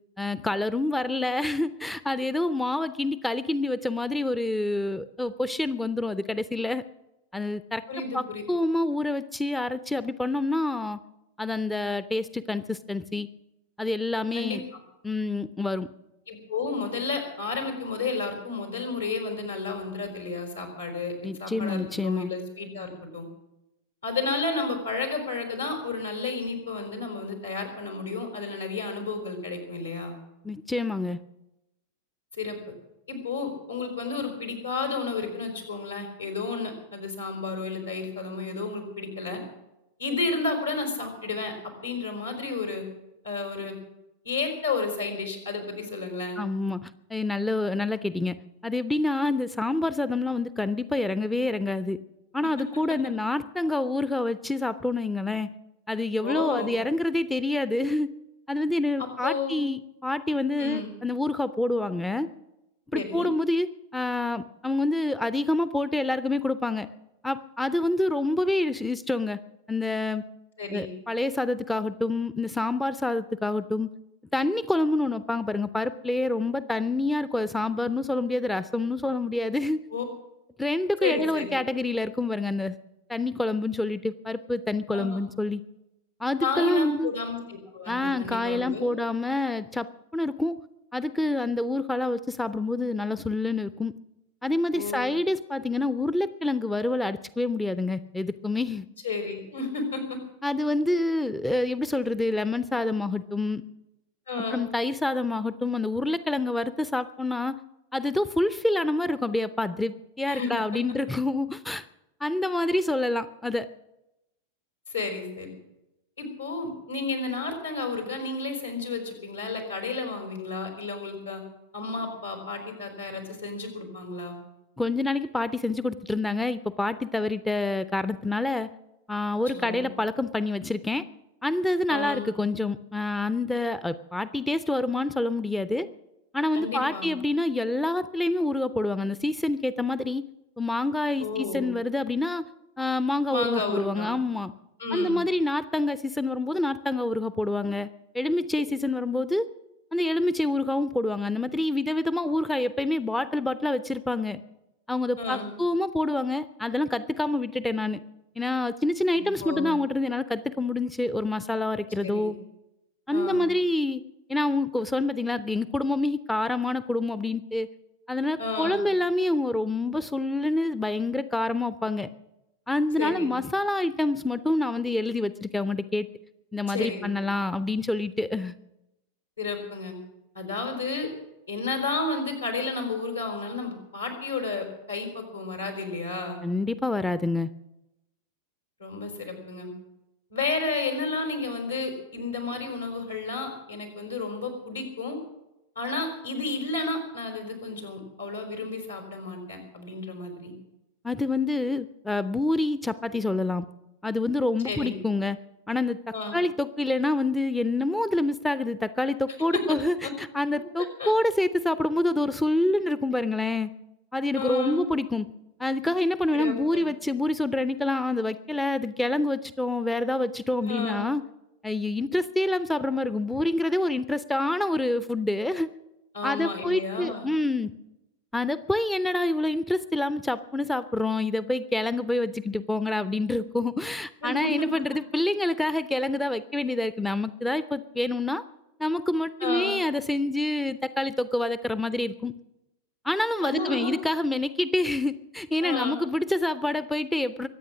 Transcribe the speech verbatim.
அ கலரும் வரல. அது ஏதோ மாவ கிண்டி களி கிண்டி வச்ச மாதிரி ஒரு அ பொசிஷனுக்கு வந்துரும் அது கடைசில. அது கரெக்ட்டா புரியுது, புரியுது. பக்குவமா ஊற வச்சு, அரைச்சு அப்படி பண்ணோம்னா, அது அந்த டேஸ்ட் கன்சிஸ்டன்சி அது எல்லாமே கண்டிப்பா. ம் வரும். இப்போ முதல்ல ஆரம்பிக்கும்போதே எல்லாருக்கும் முதல் முறையே வந்து நல்லா வந்துராது இல்லையா? சாப்பாடு சாப்பாடா நிச்சயமா, இருக்கட்டும், நிச்சயமா. இல்ல ஸ்வீட்டா இருக்கட்டும். அதனால நம்ம பழக பழக தான் ஒரு நல்ல இனிப்ப வந்து நம்ம வந்து தயார் பண்ண முடியும். அதுல நெறைய அனுபவங்கள் கிடைக்கும் இல்லையா? நிச்சயமாங்க. சிறப்பு. இப்போ உங்களுக்கு வந்து ஒரு பிடிக்காத உணவு இருக்குன்னு வச்சுக்கோங்களேன். ஏதோ ஒண்ணு. அது சாம்பாரோ, இல்ல தயிர் சாதமோ ஏதோ உங்களுக்கு பிடிக்கல. இது இருந்தா கூட நான் சாப்பிட்டுடுவேன். அப்படின்ற மாதிரி ஒரு அ ஒரு ஏத்த ஒரு சைட் டிஷ் அத பத்தி சொல்லுங்களேன். ஆமா. அ நல்ல நல்லா கேட்டீங்க. அது எப்படின்னா, இந்த சாம்பார் சாதம்லாம் வந்து கண்டிப்பா இறங்கவே இறங்காது. ஆனா, அது கூட இந்த நார்த்தங்கா ஊறுகாய் வச்சு சாப்பிட்டோம்னு வைங்களேன், அது எவ்வளோ அது ஓ! இறங்குறதே தெரியாது. அது வந்து என்ன அப்போ பாட்டி பாட்டி வந்து ம். அந்த ஊறுகாய் போடுவாங்க. அப்படி சரி. போடும்போது, ஆ அவங்க வந்து அதிகமா போட்டு எல்லாருக்குமே குடுப்பாங்க. அப் அது வந்து ரொம்பவே இஷ் இஷ்டங்க. அந்த அ சரி. பழைய சாதத்துக்காகட்டும், இந்த சாம்பார் சாதத்துக்காகட்டும், தண்ணி குழம்புன்னு ஒண்ணு வைப்பாங்க பாருங்க. பருப்புலயே ரொம்ப தண்ணியா இருக்கும். அது சாம்பார்ன்னு சொல்ல முடியாது, ரசம்னு சொல்ல முடியாது. ஓ! 2க்கும் சரி, இடையில ஒரு சரி. கேட்டகரில இருக்கும் பாருங்க. அந்த தண்ணி குழம்புன்னு சொல்லிட்டு, பருப்பு தண்ணி ஆமா. குழம்புன்னு சொல்லி. அதுக்கெல்லாம் காயெல்லாம் வந்து போடாம செய்வாங்க ஆ அந்த தண்ணி காயெல்லாம் குழம்பு. போடாம சப்புன்னு இருக்கும். அதுக்கு அந்த ஊறுகாலாம் வச்சு சாப்பிடும்போது நல்லா சுல்லுன்னு இருக்கும். அதே மாதிரி ஓ! சைடிஸ் பார்த்தீங்கன்னா, உருளைக்கிழங்கு வறுவல் அடிச்சுக்கவே முடியாதுங்க, எதுக்குமே. சரி. அது வந்து அ எப்படி சொல்றது? லெமன் சாதமாகட்டும், ஆ. அப்புறம் தயிர் சாதமாகட்டும், அந்த உருளைக்கிழங்க வறுத்து சாப்பிட்டோம்னா, அது ஏதோ ஃபுல்ஃபில் ஆன மாரி இருக்கும். அப்படியே "அப்பா திருப்தியா இருக்குடா" அப்படின்ட்டு இருக்கும். அந்த மாதிரி சொல்லலாம் அத. சரி, சரி. இப்போ நீங்க இந்த நார்த்தங்கா ஊறுகாய் நீங்களே செஞ்சு வச்சுப்பீங்களா? இல்ல கடையில வாங்குவீங்களா? இல்ல உங்களுக்கு அம்மா, அப்பா, பாட்டி, தாத்தா யாராச்சும் செஞ்சு குடுப்பாங்களா? கொஞ்ச நாளைக்கு பாட்டி செஞ்சு குடுத்துட்டு இருந்தாங்க. இப்ப பாட்டி தவறிட்ட காரணத்தினால, ஆ ஒரு அச்சோ! கடையில பழக்கம் பண்ணி வச்சிருக்கேன். அந்த இது ஆ. நல்லாருக்கு கொஞ்சம். அ அந்த அ பாட்டி டேஸ்ட் வருமான்னு சொல்ல முடியாது. ஆனா வந்து கண்டிப்பா. பாட்டி எப்படின்னா, எல்லாத்துலயுமே ஊறுகாய் போடுவாங்க. அந்த சீசனுக்கு ஏத்த மாதிரி, இப்ப மாங்காய் ஓ! சீசன் வருது அப்படின்னா, அ மாங்காய் ஊறுகாய் மாங்காய் போடுவாங்க. ஊறுகாய். ஆமா. அந்த ம். மாதிரி நார்த்தங்காய் சீசன் வரும்போது, நார்த்தங்காய் ஊறுகாய் போடுவாங்க. எலுமிச்சை சீசன் வரும்போது, அந்த எலுமிச்சை ஊறுகாவும் போடுவாங்க. அந்த மாதிரி விதவிதமா ஊறுகாய் எப்பயுமே பாட்டில் பாட்டிலா வச்சிருப்பாங்க. அவங்க அத ஆ. பக்குவமா போடுவாங்க. அதெல்லாம் கத்துக்காம விட்டுட்டேன் நானு. ஏன்னா, சின்ன சின்ன ஐட்டம்ஸ் இப்போ மட்டும் தான் அவங்கட்ட இருந்து என்னால கத்துக்க முடிஞ்சுச்சு. ஒரு மசாலா அரைக்கிறதோ, சரி. ஆ. அந்த மாதிரி ஏன்னா அவங்க சொன்னேன் பார்த்தீங்களா, எங்க குடும்பமே காரமான குடும்பம் அப்டின்ட்டு. அதனால ஆ. குழம்பு எல்லாமே அவங்க ரொம்ப சுல்லுன்னு பயங்கர காரமா வப்பாங்க. அதனால சரி. மசாலா ஐட்டம்ஸ் மட்டும் நான் வந்து எழுதி வச்சிருக்கேன் அவங்கட்ட கேட்டு. இந்த மாதிரி சரி. பண்ணலாம் அப்டின்னு சொல்லிட்டு. சிறப்புங்க. அதாவது என்னதான் வந்து கடையில நம்ம ஊறுகாய் வாங்குனாலும், நம்ம பாட்டியோட கைப்பக்குவம் வராது இல்லையா? கண்டிப்பா வராதுங்க. ரொம்ப சிறப்புங்க. வேற என்னலாம் நீங்க வந்து இந்த மாரி உணவுகள்லாம் எனக்கு வந்து ரொம்ப புடிக்கும். ஆனா, இது இல்லன்னா நான் அது இது கொஞ்சம் அவ்வளவா விரும்பி சாப்பிட மாட்டேன் அப்டின்ற மாதிரி. அது வந்து அ பூரி, சப்பாத்தி சொல்லலாம். அது வந்து ரொம்ப சரி. பிடிக்குங்க. ஆனா, அந்த ஆ. தக்காளி தொக்கு இல்லன்னா வந்து என்னமோ அதுல மிஸ் ஆகுது. தக்காளி தொக்கோட தொ அந்த தொக்கோட சேர்த்து சாப்பிடும்போது அது ஒரு சுல்லுன்னு இருக்கும் பாருங்களேன். அது ஆ. எனக்கு ரொம்ப பிடிக்கும். அதுக்காக என்ன பண்ணுவேன்னா, பூரி சிறப்பு. வச்சு பூரி சுடுற அன்னைக்கெல்லாம் அது வைக்கல, அது கிழங்கு வச்சுட்டோம், வேற ஏதாவது வச்சுட்டோம் ஆ. அப்டின்னா, ஐயோ! இன்ட்ரெஸ்ட்டே இல்லாம சாப்பிடுற மாரி இருக்கும். பூரிங்கிறதே ஒரு இன்ட்ரெஸ்ட்டான ஒரு ஃபுட்டு. அத ஆமா இல்லையா? போயிட்டு ம். அத போய் என்னடா இவ்ளோ இன்ட்ரெஸ்ட் இல்லாம சப்புன்னு சாப்பிடுறோம். இத போய் கிழங்கு போய் வச்சுக்கிட்டு போங்கடா அப்டின்ட்டு இருக்கும். ஆனா என்ன பண்றது? பிள்ளைங்களுக்காக கிழங்கு தான் வைக்க வேண்டியதா இருக்கு. நமக்கு தான் இப்ப வேணும்னா, நமக்கு ஆ. மட்டுமே அத செஞ்சு தக்காளி தொக்கு வதக்குற மாதிரி இருக்கும். ஆனாலும் ஆனா வதக்குவேன். இதுக்காக மெனக்கிட்டு ஏன்னா ஆ. நமக்கு பிடிச்ச சாப்பாட போயிட்டு எப்டி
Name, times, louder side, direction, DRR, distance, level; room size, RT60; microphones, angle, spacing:
voice 1, 0.2-6.8 7.3-7.8 8.1-11.0 11.4-13.3 13.8-14.6 15.0-15.9 21.2-22.3 30.4-31.2 46.4-48.4 48.6-52.0 52.3-55.5 55.9-58.1 58.5-62.3 62.9-63.7 63.9-66.9 67.2-69.4 69.7-70.2 70.7-73.9 74.3-79.8 80.6-82.7 83.1-85.6 86.2-87.1 87.9-89.9 90.1-90.6 90.9-93.9 94.4-98.9 100.4-103.6 104.5-107.6 107.9-111.9 112.2-113.7 124.8-128.7 129.1-131.0 131.4-135.9 136.3-140.2 140.6-142.4 142.8-144.5 144.9-147.9 148.1-149.5 149.9-154.4 154.9-158.0 158.4-162.4 163.1-164.0 164.3-167.7 168.1-172.1 172.7-176.1 176.5-178.5 186.4-187.5 201.0-203.7 204.0-205.4 205.7-206.0 206.3-213.7 214.1-215.3 215.6-221.2 221.6-225.7 226.2-227.7 228.3-238.4 238.8-242.3 243.0-247.5, left 2 dB, 5° left, 14 dB, 0.5 m, -27 dB
voice 2, 7.9-8.4 14.3-14.8 16.3-23.3 24.0-30.2 32.3-32.6 33.1-39.4 40.0-41.5 41.8-42.8 43.2-43.7 44.2-46.4 52.6-52.7 56.2-56.7 59.0-59.6 60.6-60.9 62.9-63.3 70.6-70.9 79.9-80.0 81.0-81.6 84.9-85.3 86.4-88.9 94.7-95.1 99.0-100.2 104.3-104.6 110.3-110.5 114.9-115.5 116.2-121.4 121.7-124.3 129.5-129.9 131.9-132.3 136.5-137.1 141.2-141.7 143.3-144.1 144.8-145.2 155.2-155.5 159.1-159.7 162.0-162.3 163.1-163.5 168.4-168.8 173.0-173.3 176.7-177.0 177.3-177.4 179.4-179.9 180.3-181.1 181.5-186.4 188.8-189.7 190.3-195.2 195.7-200.5 204.6-205.0 206.1-206.4 209.5-209.6 211.0-211.1 214.3-214.8 216.3-216.8 220.6-221.0 226.1-227.3 234.2-234.7 239.4-239.8 243.4-244.0 245.6-246.0, left 4 dB, 75° left, 3 dB, 4.5 m, -32 dB
23.5 x 8.7 x 6.3 m, 0.91 s
figure-of-eight pair, 90°, 0 cm